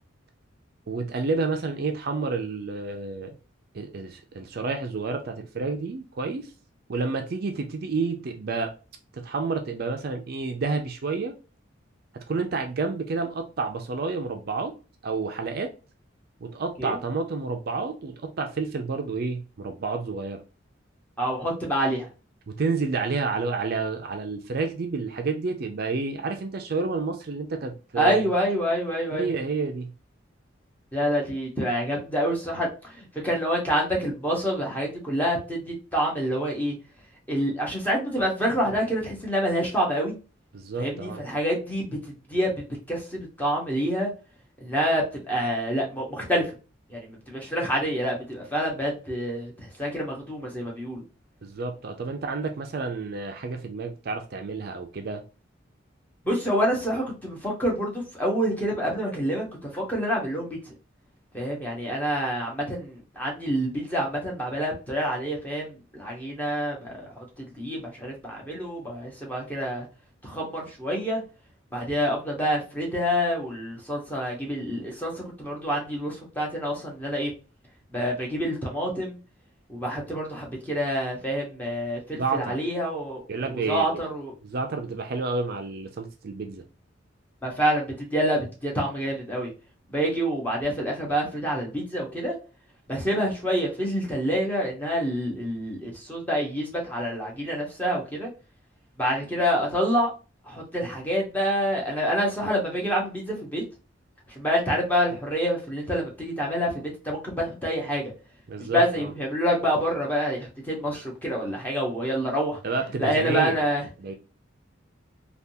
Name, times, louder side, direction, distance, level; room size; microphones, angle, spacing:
voice 1, 0.9-3.3 3.7-6.5 6.9-8.7 9.1-11.3 12.3-14.7 15.0-15.7 16.4-20.4 22.5-28.2 29.1-29.9 40.5-41.2 51.4-55.2 82.2-82.6 83.3-83.9 84.4-86.6 108.5-109.1 112.6-113.6 114.0-114.1, right 4 dB, 50° right, 0.4 m, -29 dB
voice 2, 21.2-22.1 28.0-29.3 30.9-36.8 37.3-40.1 40.8-44.1 44.6-46.6 46.9-51.0 56.2-60.7 61.3-69.9 70.2-71.2 71.7-77.3 77.9-79.2 79.7-84.3 87.4-89.5 89.9-92.3 92.9-98.3 99.0-100.1 100.4-103.6 104.3-108.1 108.6-112.6 113.0-113.8, equal, 10° left, 1.0 m, -27 dB
3.5 x 2.3 x 2.6 m
head